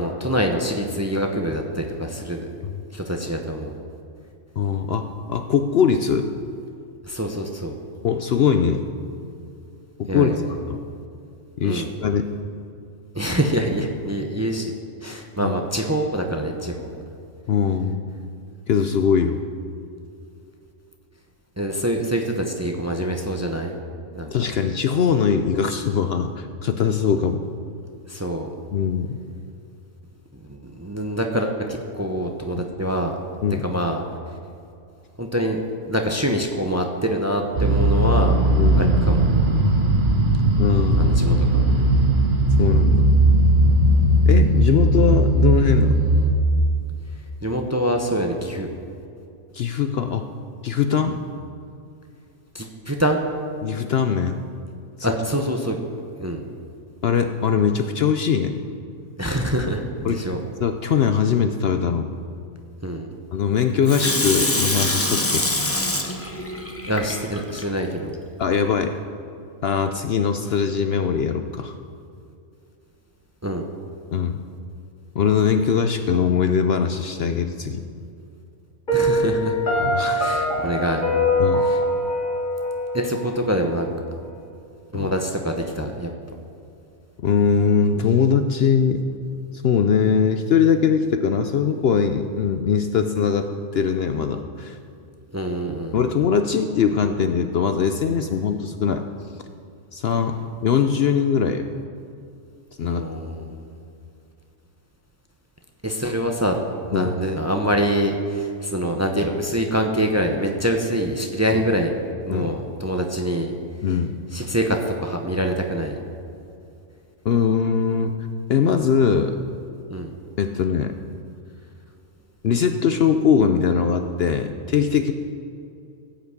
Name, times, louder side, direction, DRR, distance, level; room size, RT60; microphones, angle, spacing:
voice 1, 0.0-2.5 2.9-3.8 7.0-7.8 10.1-10.5 11.6-11.9 13.1-14.7 15.0-16.9 21.6-23.8 24.1-24.3 27.2-27.3 28.1-28.5 30.5-33.1 33.6-34.0 35.2-35.6 35.9-38.4 38.7-39.2 41.0-41.9 47.4-48.8 52.5-53.2 55.0-55.8 56.2-56.4 59.2-60.4 62.8-63.1 66.9-68.2 73.4-73.6 78.9-79.6 80.1-81.0 81.5-81.8 82.9-83.9 84.9-86.1 95.3-96.1 102.8-103.6 105.8-113.5 114.3-116.0 119.9-120.1, equal, 15° right, 3 dB, 0.7 m, -25 dB
voice 2, 4.6-6.3 8.0-8.8 10.0-10.8 11.6-12.3 15.4-15.5 17.5-18.1 18.7-19.4 24.3-27.4 28.7-29.1 32.6-32.7 33.4-33.7 38.5-39.0 40.6-41.2 42.6-43.1 44.3-46.0 49.5-50.3 50.6-51.2 53.6-54.4 57.0-58.6 60.0-60.2 60.6-62.1 63.3-65.5 68.4-69.0 69.6-71.7 74.1-74.4 75.2-77.8 79.8-80.2 81.4-81.6 84.9-85.1 87.2-89.0 89.6-94.8 95.9-99.0 99.9-100.3 100.6-101.7 102.8-103.0 106.9-107.1 111.5-111.6 112.3-112.5 113.8-114.1 117.2-118.1 118.5-119.4 120.4-120.9 122.4-125.1, left 7 dB, 60° left, 7 dB, 0.7 m, -21 dB
sound 1, 37.6-46.3, right 1 dB, 50° right, 1.4 m, -18 dB
Water tap faucet / Sink (filling or washing), 63.9-67.6 68.1-68.2, left 1 dB, 10° left, 0.9 m, -24 dB
Piano, 78.9-83.8, equal, 40° left, 2.3 m, -23 dB
15.0 x 6.0 x 8.2 m, 2.6 s
omnidirectional pair, 1.4 m